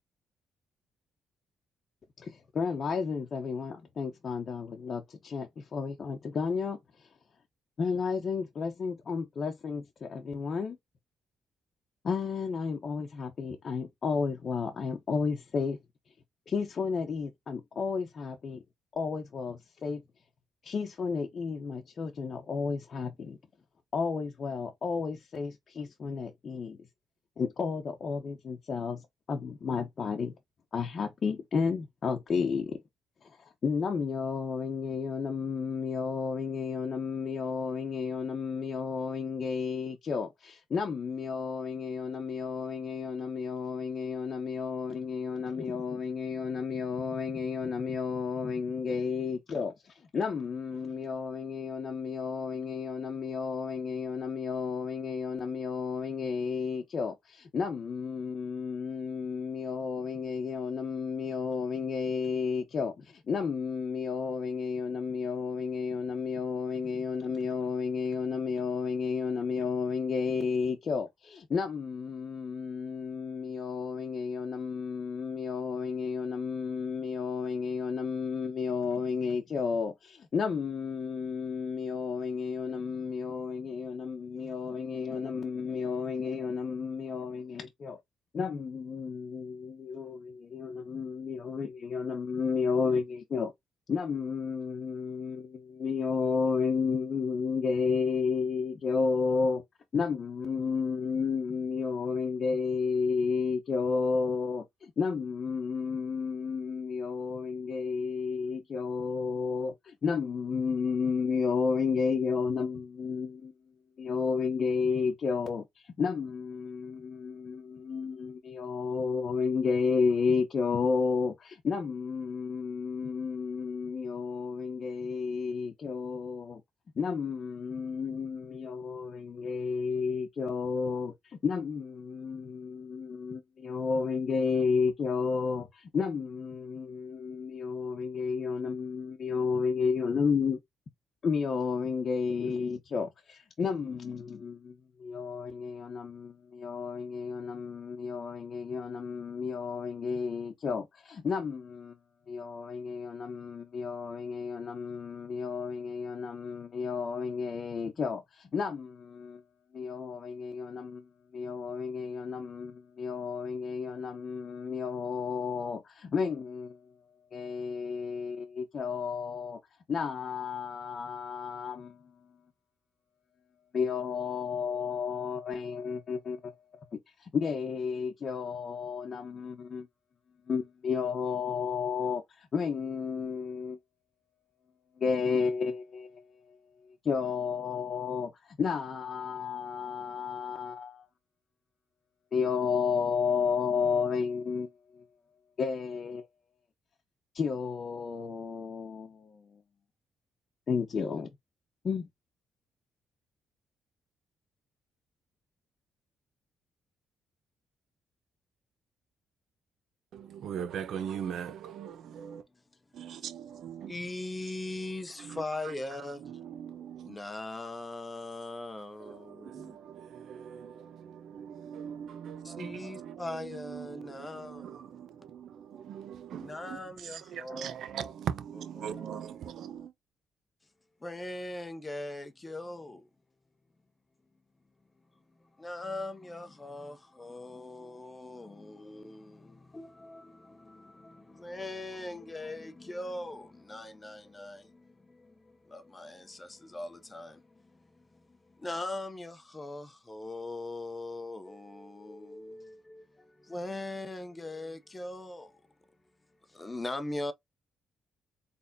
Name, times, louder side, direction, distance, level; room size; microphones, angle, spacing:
voice 1, 2.2-7.1 7.8-10.8 12.0-15.8 16.5-18.6 18.9-20.0 20.6-23.4 23.9-26.8 27.4-30.3 30.7-32.8 33.2-88.0 88.3-93.5 93.9-99.6 99.9-113.5 114.0-126.6 127.0-140.6 141.2-152.0 152.3-159.4 159.7-166.8 167.3-169.6 169.9-172.1 173.7-176.5 177.1-179.9 180.5-183.8 185.0-186.2 186.5-186.6 187.0-191.1 192.3-195.0 195.6-196.3 197.3-199.6 200.7-201.3 201.8-202.1, left 5 dB, 50° left, 0.8 m, -32 dB
voice 2, 210.1-212.4 212.9-214.0 215.2-215.7 216.2-217.2 219.0-229.9, right 8 dB, 70° right, 0.7 m, -41 dB
voice 3, 213.9-216.2 217.0-219.8 222.4-224.8 226.4-227.7 228.8-229.4 231.0-233.1 235.4-255.6 256.5-257.3, left 2 dB, 20° left, 0.7 m, -41 dB
4.1 x 3.4 x 2.7 m
cardioid pair, 90°, 0 cm